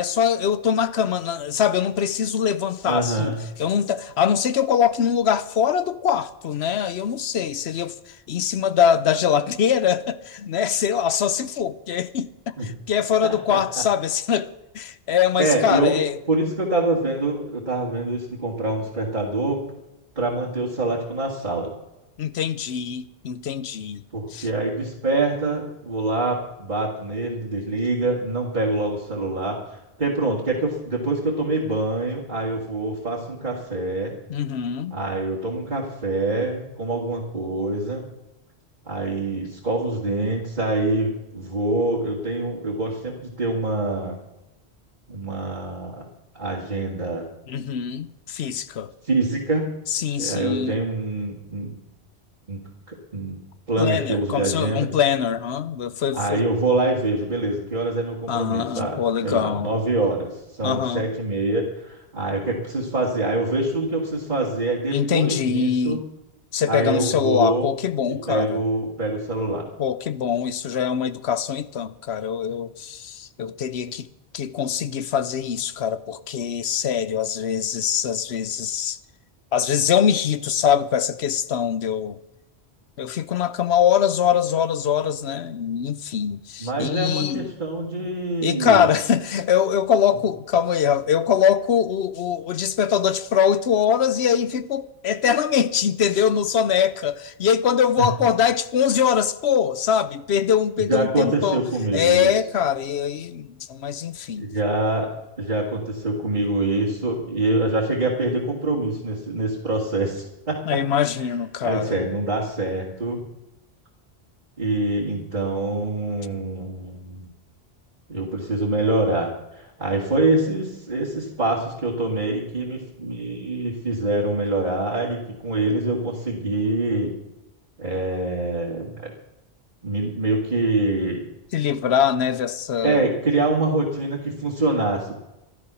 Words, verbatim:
É só eu tô na cama, sabe? Eu não preciso levantar, uhum. assim. Eu não, a não ser que eu coloque num lugar fora do quarto, né? Aí eu não sei. Seria em cima da, da geladeira, né? Sei lá, só se for. Porque, porque é fora do quarto, sabe? Assim, é, mas, é, cara... Eu, é... Por isso que eu tava vendo, eu tava vendo isso de comprar um despertador para manter o celular tipo, na sala. Entendi, entendi. Porque aí desperta, vou lá, bato nele, desliga, não pego logo o celular. E pronto, quer que eu, depois que eu tomei banho, aí eu vou, faço um café, uhum. aí eu tomo um café, como alguma coisa, aí escovo os dentes, aí vou, eu tenho, eu gosto sempre de ter uma, uma agenda uhum. física. Física. Sim, sim. Eu tenho um, um, um, um planner, como se um planner. Huh? Foi, foi. Aí eu vou lá e vejo, beleza, que horas é meu compromisso? Ah, pô, legal. nove horas, são uhum. sete e meia. Aí o que é que eu preciso fazer? Aí eu vejo tudo que eu preciso fazer. Aí entendi. Isso, você pega no celular, vou, pô, que bom, cara. Pego, pego o celular. Pô, que bom, isso já é uma educação então, cara. Eu, eu, eu teria que, que conseguir fazer isso, cara, porque, sério, às vezes, às vezes, às vezes eu me irrito, sabe, com essa questão de eu. Eu fico na cama horas, horas, horas, horas, né? Enfim. Mas e, é uma questão de... E, cara, eu, eu coloco... Calma aí. Eu coloco o, o, o despertador tipo, para oito horas e aí fico eternamente, entendeu? No soneca. E aí, quando eu vou acordar, é tipo onze horas. Pô, sabe? Perdeu um, perdeu um tempão. Comigo. É, cara. E aí... Mas, enfim. Já, já aconteceu comigo isso e eu já cheguei a perder compromisso nesse, nesse processo. Eu imagino, cara. É, não dá certo. E então eu preciso melhorar. Aí foi esses, esses passos que eu tomei que me, me fizeram melhorar e que com eles eu consegui é, me, meio que se livrar, né, dessa... É, criar uma rotina que funcionasse.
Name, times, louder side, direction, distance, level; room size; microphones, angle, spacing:
voice 1, 0.0-3.3 3.6-7.9 8.3-14.5 14.7-16.2 22.2-24.0 24.3-24.5 34.3-35.0 47.5-48.9 49.9-50.8 53.8-56.4 58.3-59.8 60.6-61.1 64.9-66.0 66.5-68.6 69.8-74.1 74.3-79.0 79.5-82.2 83.0-87.5 88.4-101.6 101.9-104.5 110.7-112.0 131.5-133.1, left 8 dB, 75° left, 1.0 m, -23 dB
voice 2, 2.8-3.4 12.6-12.7 13.2-13.6 15.4-16.0 16.3-19.6 20.2-21.7 24.1-34.1 34.9-38.0 38.9-44.2 45.1-46.1 46.3-47.3 49.0-49.8 50.2-51.8 52.5-52.6 52.9-53.4 53.7-54.9 56.1-66.0 66.7-67.7 68.3-69.7 86.6-88.9 98.0-98.1 100.9-102.3 104.4-105.1 105.4-110.8 111.6-113.2 114.6-117.3 118.1-127.1 127.8-129.1 129.8-131.2 132.8-135.2, right 2 dB, 45° right, 2.3 m, -25 dB
13.0 x 12.5 x 6.2 m
omnidirectional pair, 1.1 m